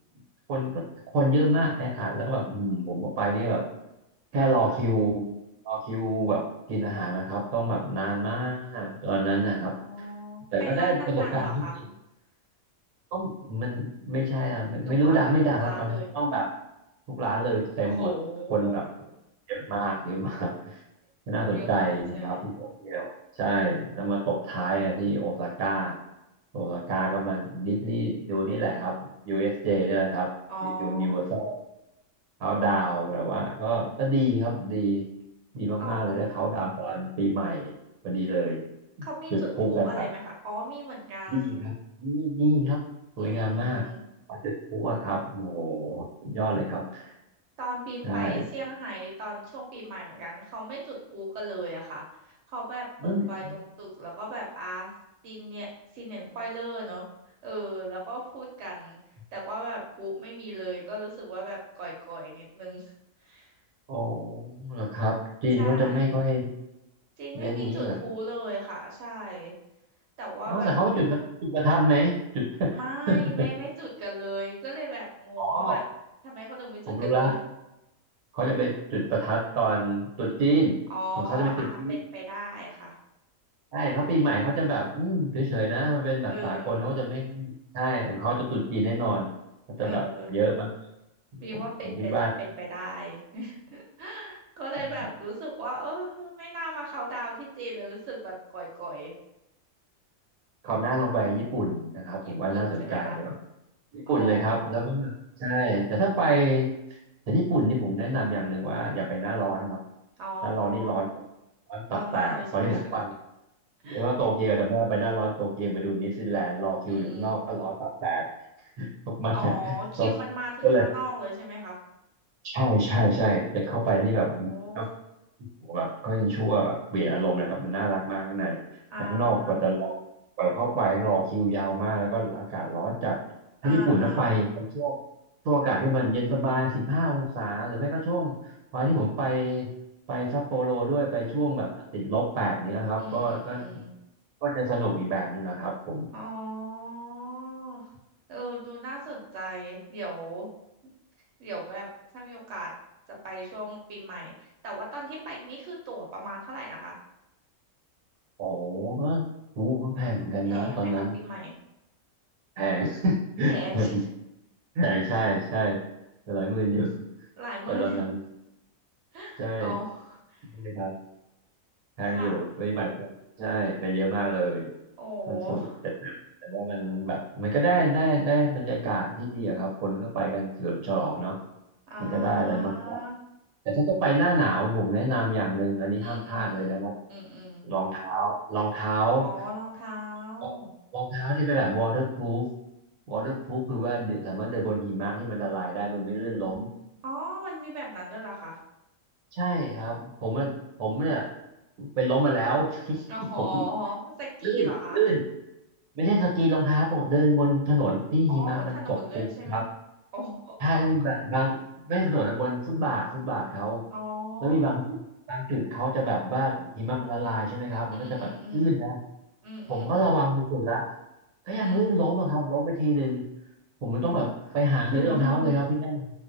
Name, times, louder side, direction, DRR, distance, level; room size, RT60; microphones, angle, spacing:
voice 1, 1.1-3.7 4.3-5.3 5.6-10.1 10.5-11.8 13.1-16.5 17.1-18.1 18.5-18.8 19.5-20.8 21.3-23.1 23.4-25.9 26.5-30.3 30.6-31.6 32.4-35.0 35.5-37.7 38.0-38.6 39.3-40.1 41.3-41.7 42.0-42.8 43.2-43.9 44.3-47.1 48.0-48.4 53.0-53.5 63.9-66.5 67.3-67.9 70.5-72.8 73.1-73.5 75.4-75.8 76.9-77.3 78.3-80.8 81.2-82.0 83.7-89.3 89.8-90.7 91.3-92.3 100.6-103.3 103.9-105.1 105.4-106.7 107.3-109.8 110.4-111.1 111.7-113.1 113.8-118.3 118.8-120.1 120.6-120.8 122.4-124.9 125.7-128.6 129.0-130.0 130.4-133.2 133.6-135.0 135.4-139.7 140.1-143.6 144.4-146.1 158.4-159.2 159.6-161.2 162.6-164.0 164.7-165.8 166.3-166.9 167.7-168.2 169.4-169.7 170.5-170.9 172.0-173.1 173.4-174.7 175.3-175.6 176.0-176.2 176.4-181.3 182.0-183.0 183.6-186.9 187.6-189.2 190.4-190.5 190.9-192.5 193.1-196.7 199.3-201.3 201.8-203.0 203.5-203.6 204.4-205.2 205.9-209.6 210.6-211.6 211.8-213.8 214.4-215.0 215.3-219.0 219.7-220.9 221.5-223.2 223.8-224.3 224.5-226.1, right 1 dB, 85° right, -3 dB, 1.2 m, -27 dB
voice 2, 4.3-4.8 9.3-11.7 14.8-16.1 17.8-18.7 21.5-22.5 30.5-31.1 35.8-36.2 39.0-41.4 43.2-44.0 47.6-54.9 55.2-55.7 55.9-57.0 57.4-59.0 59.3-62.9 63.2-63.5 65.6-66.2 67.2-69.5 70.2-70.7 72.7-75.8 76.2-77.4 80.9-82.9 86.3-86.9 89.8-90.3 91.4-99.1 102.2-103.2 104.1-104.8 110.2-111.0 111.9-113.0 113.8-114.1 116.9-117.4 119.3-121.8 123.7-124.8 128.9-129.6 133.6-134.4 143.0-143.9 146.1-147.9 148.3-150.5 151.4-151.9 152.1-152.7 153.1-157.0 160.4-161.5 163.5-164.0 167.4-168.0 169.1-170.5 172.0-172.4 175.0-175.8 181.9-183.1 186.0-186.8 187.1-187.6 189.2-190.7 197.0-198.6 203.1-205.0 208.3-209.7 210.1-210.9 213.9-214.7 217.9-218.8 219.4-220.1 221.5-222.0 224.0-224.4 224.9-225.5, right 1 dB, 65° right, -2 dB, 0.9 m, -37 dB
2.4 x 2.0 x 2.5 m, 0.86 s
omnidirectional pair, 1.4 m